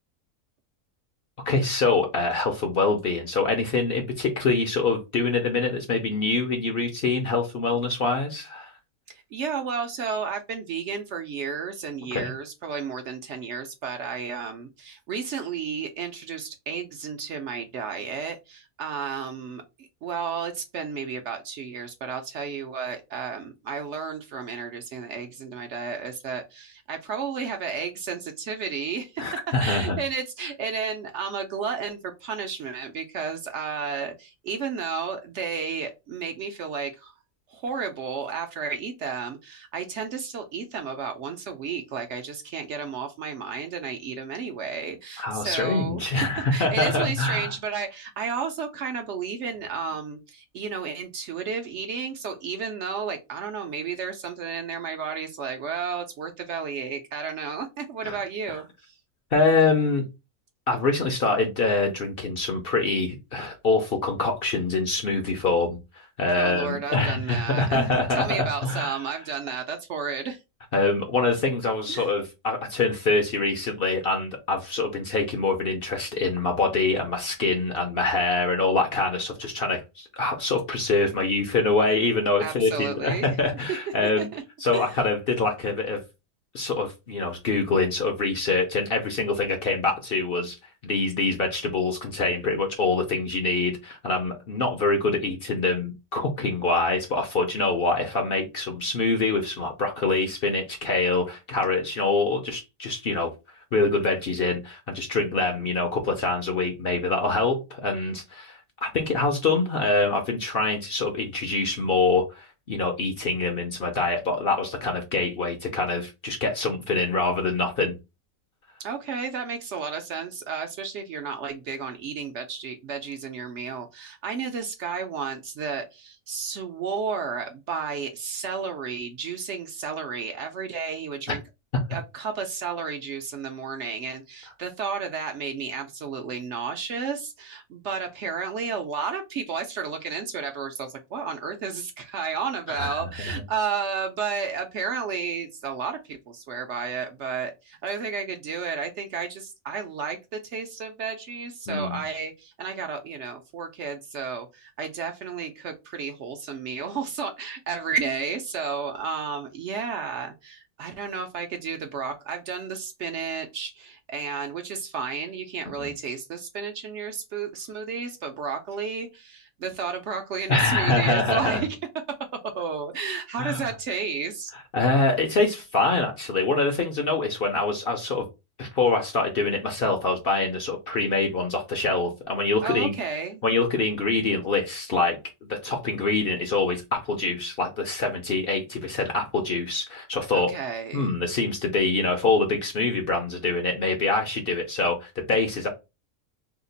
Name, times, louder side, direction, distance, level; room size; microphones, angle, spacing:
voice 1, 1.5-8.7 12.1-12.3 29.2-30.0 45.2-47.5 58.0-58.2 58.5-58.6 59.3-60.1 60.7-69.0 70.7-84.3 84.6-86.0 86.5-90.5 90.8-103.3 103.7-118.0 131.3-131.4 142.8-142.9 143.2-143.3 151.7-152.0 165.8-165.9 170.5-171.6 173.4-173.7 174.7-178.3 178.6-183.0 183.4-185.2 185.5-190.5 190.9-195.7, left 3 dB, 55° left, 0.7 m, -25 dB
voice 2, 9.1-29.2 29.6-37.1 37.5-58.9 66.4-70.4 71.9-72.1 82.4-83.3 83.7-83.8 84.2-84.4 84.7-84.9 105.6-105.8 118.8-131.4 131.9-171.7 172.5-174.5 182.6-183.4 190.3-191.1, right 6 dB, 65° right, 0.8 m, -32 dB
2.9 x 2.4 x 3.9 m
omnidirectional pair, 1.4 m